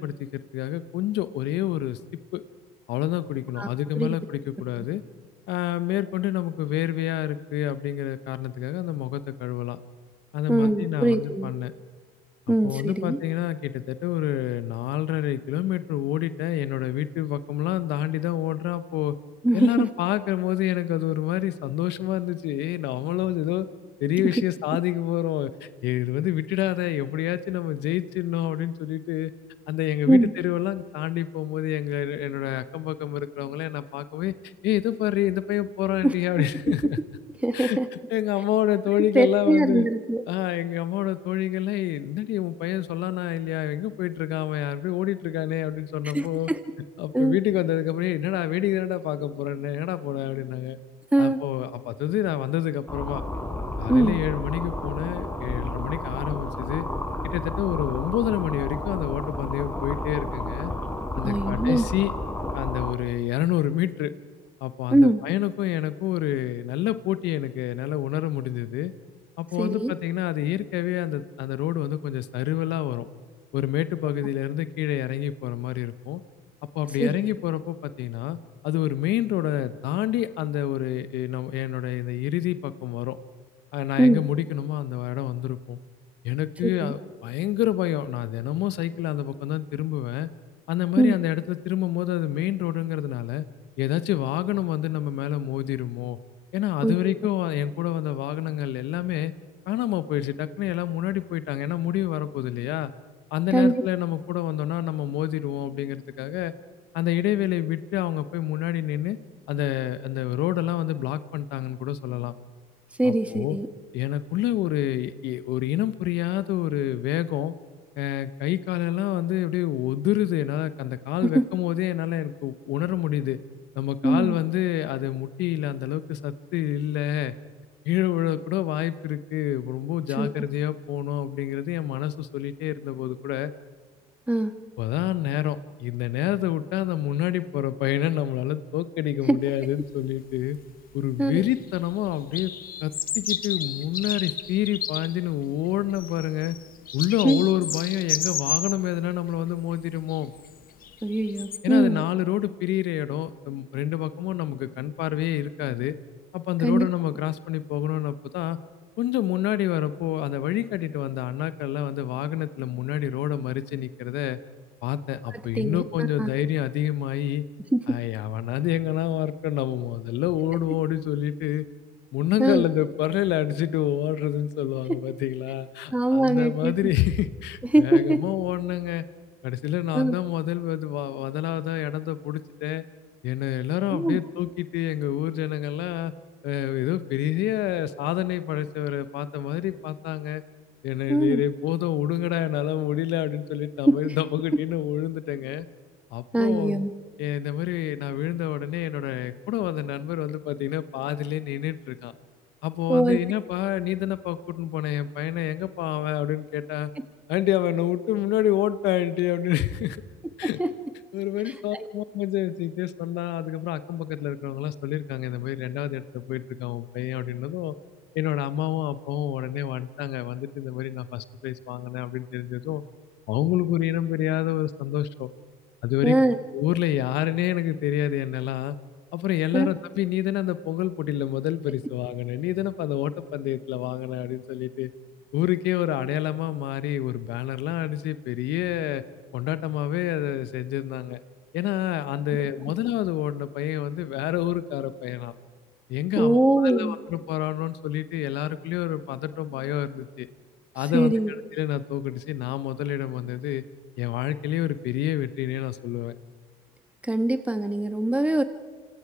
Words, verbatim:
படுத்திக்கிறதுக்காக கொஞ்சம் ஒரே ஒரு சிப்பு அவ்வளோதான் குடிக்கணும். ஆ அதுக்கு மேல புரியுது. குடிக்கக்கூடாது. ஆ மேற்கொண்டு நமக்கு வேர்வையா இருக்கு அப்படிங்கிற காரணத்துக்காக அந்த முகத்த கழுவலாம். அந்த ம். மாதிரி நான் வந்து புரியுதுங்க. பண்ணேன். அப்போ ம். வந்து சரி. பார்த்தீங்கன்னா, கிட்டத்தட்ட ஒரு நாலரை கிலோமீட்டர் ஓடிட்டேன். என்னோட வீட்டு பக்கம்லாம் தாண்டி தான் ஓடுறேன். அப்போ எல்லாரும் பார்க்கும்போது எனக்கு அது ஒரு மாரி சந்தோஷமா இருந்துச்சு. ஏய் நம்மளும் ஏதோ பெரிய விஷயம் சாதிக்க போறோம். இது வந்து விட்டுடாத எப்படியாச்சும் நம்ம ஜெயிச்சிடணும் அப்படின்னு சொல்லிட்டு, அந்த எங்க வீட்டு ம். தெருவெல்லாம் தாண்டி போம்போது எங்க என்னோட அக்கம் பக்கம் இருக்கிறவங்கலாம் என்ன பார்க்கவே, "ஏய் இதோ பார்ரி இந்த பையன் போறான்டி" அப்படின்னு எங்க அம்மாவோட தோழிகள்லாம் பெருமையா வந்து இருந்திருக்கு. ஆ எங்க அம்மாவோட தோழிகள்லாம், "ஏய் என்னடி உன் பையன் சொன்னானா இல்லையா? எங்க போயிட்டுருக்கான் அவன்? யார் ஓடிட்டு இருக்கானே!" அப்படின்னு சொன்னப்போ, அப்ப ம். வீட்டுக்கு வந்ததுக்கப்புறம், "ஏய் என்னடா வேடிக்கை தானடா பார்க்க போறேன்னேன். எங்கடா போன?" அப்படின்னாங்க. ம். அப்போ அப்ப அதாவது நான் வந்ததுக்கு அப்புறமா, காலையில ம். ஏழு மணிக்கு போனேன். ஏழரை மணிக்கு ஆரம்பிச்சது. கிட்டத்தட்ட ஒரு ஒன்பதரை மணி வரைக்கும் அந்த ஓட்டப்பந்தயம் போயிட்டே இருக்குங்க. அந்த ஐயோ! கடைசி அந்த ஒரு இருநூறு மீட்டரு. அப்போ அந்த ம். பையனுக்கும் எனக்கும் ஒரு நல்ல போட்டி எனக்கு என்னால உணர முடிஞ்சது. அப்போ வந்து சரி. பார்த்தீங்கன்னா, அது இயற்கையாவே அந்த அந்த ரோடு வந்து கொஞ்சம் சறுவலா வரும். ஒரு மேட்டு பகுதியிலேருந்து கீழ இறங்கி போற மாரி இருக்கும். அப்போ அப்படி சரி. இறங்கி போறப்போ பார்த்தீங்கன்னா, அது ஒரு மெயின் ரோட தாண்டி அந்த ஒரு எ நம் என்னோட இந்த இறுதி பக்கம் வரும். அ நான் எங்க ம். முடிக்கணுமோ அந்த இடம் வந்திருக்கும். எனக்கு அ சரி. பயங்கர பயம். நான் தினமும் சைக்கிள்ல அந்த பக்கம் தான் திரும்புவேன். அந்த மாரி ம். அந்த இடத்துல திரும்பும்போது அது மெயின் ரோடுங்கிறதுனால, ஏதாச்சும் வாகனம் வந்து நம்ம மேல மோதிருமோ? ஏன்னா, ஐயோ! அதுவரைக்கும் என் கூட வந்த வாகனங்கள் எல்லாமே காணாம போயிடுச்சு. டக்குனு எல்லாம் முன்னாடி போயிட்டாங்க. ஏன்னா முடிவு வரப்போகுது இல்லையா? அந்த நேரத்துல கண்டிப்பா. நம்ம கூட வந்தோம்னா, நம்ம மோதிருவோம் அப்படிங்கிறதுக்காக, அந்த இடைவேளை விட்டு அவங்க போய் முன்னாடி நின்னு, அந்த அந்த ரோடெல்லாம் வந்து பிளாக் பண்ணிட்டாங்கன்னு கூட சொல்லலாம். சரி, அப்போ சரி. எனக்குள்ள ஒரு எ ஒரு இனம் புரியாத ஒரு வேகம். அ கை காலெல்லாம் வந்து அப்படியே உதிருது. என்னால அந்த கால் வைக்கும்போதே என்னால எனக்கு உணர முடியுது. நம்ம கால் ம். வந்து அது முட்டியில அந்த அளவுக்கு சத்து இல்ல. கீழ விழக்கூட வாய்ப்பு இருக்கு. ரொம்ப அச்சச்சோ! ஜாக்கிரதையா போணும் அப்படிங்கிறது என் மனசு சொல்லிட்டே இருந்தபோது கூட, ஆ. இப்பதான் நேரம். இந்த நேரத்த விட்டா அந்த முன்னாடி போற பையன நம்மளால தோற்கடிக்க முடியாதுன்னு சொல்லிட்டு, ஒரு அ. வெறித்தனமா அப்படியே கத்திக்கிட்டு முன்னாடி சீறி பாய்ஞ்சுன்னு ஓடுனேன் பாருங்க. உள்ள ம். அவ்வளோ ஒரு பயம். எங்க வாகனம் எதுனா நம்மள வந்து மோதிருமோ? ஐயய்யோ! ஏன்னா அது ம். நாலு ரோடு பிரியிற இடம். ம் ரெண்டு பக்கமும் நமக்கு கண் பார்வையே இருக்காது. அப்ப அந்த ரோட கண்டிப்பா. நம்ம கிராஸ் பண்ணி போகணும்னப்போ தான், கொஞ்சம் முன்னாடி வரப்போ, அந்த வழிகாட்டிட்டு வந்த அண்ணாக்கள்லாம் வந்து வாகனத்துல முன்னாடி ரோட மறிச்சு நிக்கிறத பார்த்தேன். அப்ப பாத்துட்டீங்க. இன்னும் கொஞ்சம் ஆ. தைரியம் அதிகமாயி, "அ எவனாவது எங்கனா வரட்டும், நம்ம மொதல்ல ஓடுவோம்" அப்படின்னு சொல்லிட்டு, ஆ. முன்னங்கால்ல இந்த பறையில அடிச்சுட்டு ஓடுறதுன்னு சொல்லுவாங்க பார்த்தீங்களா? அந்த ஆமாங்க. மாதிரி வேகமா ஓடுனேங்க. கடைசில நான் ம். தான் முதல் அது வ முதலாவதா இடத்த புடிச்சுட்டேன். என்ன எல்லாரும் அப்படியே ம். தூக்கிட்டு எங்க ஊர் ஜனங்கள்லாம் அ ஏதோ பெரிய சாதனை படைச்சவர பார்த்த மாதிரி பார்த்தாங்க. என்ன "டேய் ம். டேய் போதும் விடுங்கடா என்னால முடியல" அப்படின்னு சொல்லிட்டு நான் போய் டபக்குட்டின்னு விழுந்துட்டேங்க. அப்போ ஐயோ! எ இந்த மாரி நான் விழுந்த உடனே என்னோட கூட வந்த நண்பர் வந்து பார்த்தீங்கன்னா, பாதியிலேயே நின்னுட்டு இருக்கான். அப்போ ஓ! வந்து சரி. "என்னப்பா நீ தானப்பா கூட்டின்னு போன என் பையன, எங்கப்பா அவன்?" அப்படின்னு கேட்டா, "ஆன்டி அவன் என்ன விட்டு முன்னாடி ஓடிட்டான் ஆன்டி" அப்படின்னு ஒரு மாரி சோகமா மூஞ்ச வச்சுக்கிட்டே சொன்னா. அதுக்கப்புறம் அக்கம் பக்கத்துல இருக்கிறவங்கலாம் சொல்லியிருக்காங்க, இந்த மாரி ரெண்டாவது இடத்துல போயிட்டுருக்கான் உன் பையன் அப்படின்னதும், என்னோட அம்மாவும், அப்பாவும் உடனே வந்துட்டாங்க. வந்துட்டு இந்த மாரி நான் ஃபர்ஸ்ட் பிரைஸ் வாங்கினேன் அப்படின்னு தெரிஞ்சதும், அவங்களுக்கு ஒரு இனம் புரியாத ஒரு சந்தோஷம். அதுவரைக்கும் ஆ. ஊர்ல யாருன்னே எனக்கு தெரியாது என்னல்லாம். அப்புறம் ம். எல்லாரும், "தம்பி நீ தானே அந்த பொங்கல் போட்டியில முதல் பரிசு வாங்குன. நீ தானப்பா அந்த ஓட்டப்பந்தயத்துல வாங்குன" அப்படின்னு சொல்லிட்டு, ஊருக்கே ஒரு அடையாளமா மாறி ஒரு பேனர்லாம் அடிச்சு பெரிய கொண்டாட்டமாவே அத செஞ்சிருந்தாங்க. ஏன்னா, அந்த முதலாவது ஓடுன பையன் வந்து வேற ஊருக்கார பையனாம். எங்க ஓ! அவன் முதல்ல வந்துற போறானோன்னு சொல்லிட்டு எல்லாருக்குள்ளயும் ஒரு பதட்டம், பயம் இருந்துச்சு. அத வந்து சரி. கடைசியில நான் தோற்கடிச்சு நான் முதலிடம் வந்தது, என் வாழ்க்கையிலேயே ஒரு பெரிய வெற்றின்னே நான் சொல்லுவேன். கண்டிப்பாங்க. நீங்க ரொம்பவே ஒரு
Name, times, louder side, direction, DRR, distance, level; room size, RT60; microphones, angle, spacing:
voice 1, 0.0-2.0 2.3-2.4 2.9-5.0 5.5-9.8 10.3-11.7 12.5-19.1 19.5-23.7 24.0-29.3 29.7-37.0 37.5-39.9 40.3-46.5 47.0-50.8 51.2-53.2 53.8-56.9 57.2-60.7 61.2-62.1 62.5-64.1 64.6-68.9 69.4-73.1 73.5-76.2 76.7-78.4 78.6-83.2 83.7-85.8 86.2-90.3 90.7-93.4 93.8-96.2 96.5-99.3 99.7-102.9 103.3-106.5 106.9-109.2 109.5-112.4 113.0-113.6 113.9-117.5 118.0-123.4 123.8-127.3 127.8-133.5 134.8-140.6 140.9-142.5 142.8-146.6 146.9-150.3 151.6-155.9 156.3-158.6 159.0-164.4 164.8-167.4 167.9-171.6 172.1-179.0 179.4-182.8 183.2-186.1 186.4-190.4 190.8-195.7 196.1-196.9 197.2-202.1 202.6-206.9 207.3-210.0 210.4-210.6 211.1-217.7 218.1-222.8 223.3-225.3 225.8-226.2 226.5-228.8 229.1-234.9 235.3-239.0 239.3-241.2 241.5-245.3 245.9-250.3 250.7-253.6 254.0-256.1, left 13 dB, 75° left, 14 dB, 0.9 m, -28 dB
voice 2, 10.5-11.5 12.5-13.2 19.4-19.7 30.1-30.3 36.0-36.1 37.4-37.9 39.1-40.2 46.1-46.6 47.1-47.4 51.1-51.4 53.9-54.2 61.2-61.8 64.9-65.2 69.6-69.9 77.0-77.1 84.0-84.2 86.8-86.9 91.0-91.1 96.8-96.9 103.5-103.7 113.0-113.7 121.3-121.4 124.0-124.4 130.2-130.3 134.3-134.5 139.3-139.4 141.2-141.4 147.2-147.4 151.0-152.0 156.6-156.9 165.6-165.8 166.2-166.3 167.7-167.8 172.4-172.6 175.9-176.7 177.7-178.2 179.9-180.1 183.9-184.2 191.1-191.4 196.3-196.9 202.9-203.2 210.6-210.7 211.7-211.9 226.0-226.4 229.5-229.7 246.2-246.9 250.9-251.3 257.1-258.4, right 1 dB, 5° right, 9 dB, 1.5 m, -21 dB
sound 1, 52.9-62.9, left 1 dB, 10° left, 4.9 m, -31 dB
sound 2, 141.6-141.9 142.1-145.1 145.9-148.8 150.1-150.5 150.8-151.6, left 9 dB, 55° left, 1.3 m, -31 dB
27.5 x 27.0 x 4.8 m, 1.5 s
supercardioid pair, 70°, 18 cm